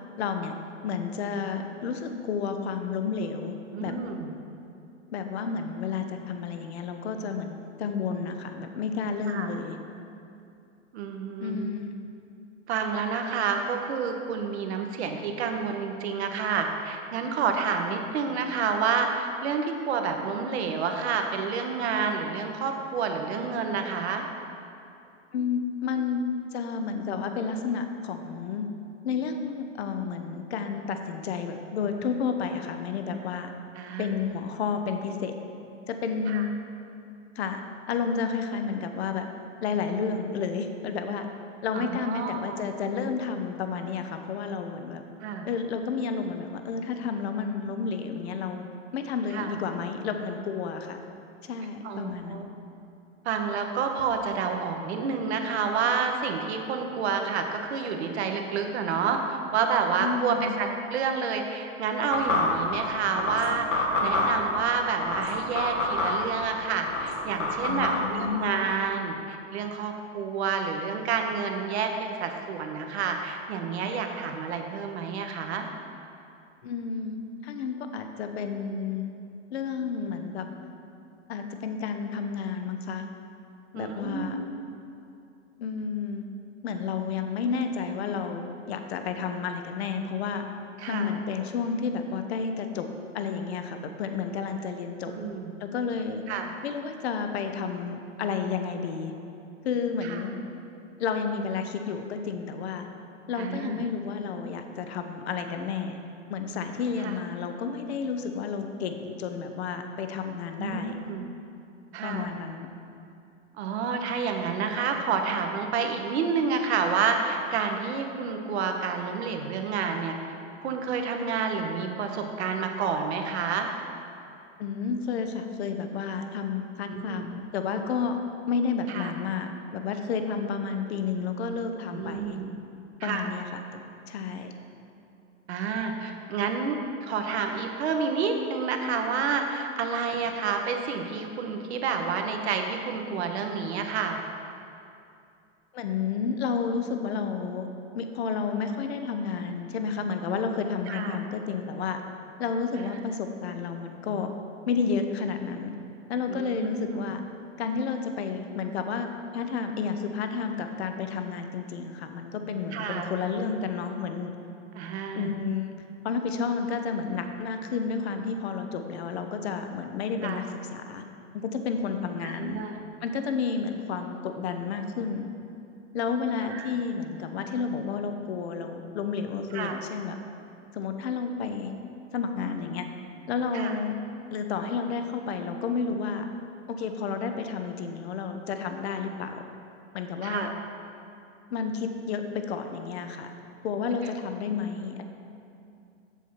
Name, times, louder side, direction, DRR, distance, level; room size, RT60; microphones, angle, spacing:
voice 1, 0.2-0.5 0.8-3.5 3.8-3.9 5.1-9.8 11.4-11.9 25.3-26.2 26.5-28.7 29.0-33.5 34.0-35.3 35.9-36.5 37.4-37.6 37.9-39.3 39.6-41.3 41.6-45.0 45.4-48.6 48.9-51.0 51.4-52.5 60.0-60.7 67.7-68.6 76.6-79.1 79.5-80.5 81.3-83.1 83.7-84.4 85.6-86.3 86.6-90.5 90.9-92.9 93.1-95.1 95.6-96.2 96.6-99.1 99.6-100.4 101.0-102.9 103.3-106.0 106.3-111.0 112.0-112.7 124.6-128.2 128.5-132.4 133.0-133.6 134.1-134.5 140.1-140.2 145.7-147.7 147.9-152.0 152.4-154.3 154.7-155.7 156.1-157.2 157.6-164.3 165.1-165.7 166.0-171.0 171.3-172.6 173.0-175.3 175.9-180.2 180.7-181.7 182.1-182.8 183.3-184.0 184.3-186.2 186.7-189.5 189.9-190.5 191.5-193.4 193.6-195.0, left 6 dB, 60° left, 7 dB, 0.9 m, -31 dB
voice 2, 3.7-4.3 9.3-9.6 10.9-11.7 12.7-24.3 33.7-34.1 36.3-36.4 41.7-42.6 45.2-45.5 49.3-49.5 51.8-52.5 53.2-75.7 83.7-84.5 90.8-91.1 95.0-95.5 96.3-96.5 100.0-100.2 103.3-103.8 107.0-107.2 110.6-111.3 111.9-112.3 113.6-120.2 120.6-123.7 126.9-127.3 128.9-129.1 131.9-132.6 133.0-133.3 135.5-144.2 150.9-151.2 156.3-157.0 162.7-163.1 164.7-165.3 170.2-170.4 172.2-172.8 176.4-176.7 179.5-179.8 183.5-183.7 190.2-190.5, right 5 dB, 60° right, 4 dB, 1.1 m, -29 dB
sound 1, 62.1-68.7, left 2 dB, 85° left, 1.7 m, -28 dB
8.2 x 7.0 x 4.5 m, 2.6 s
figure-of-eight pair, 105°, 37 cm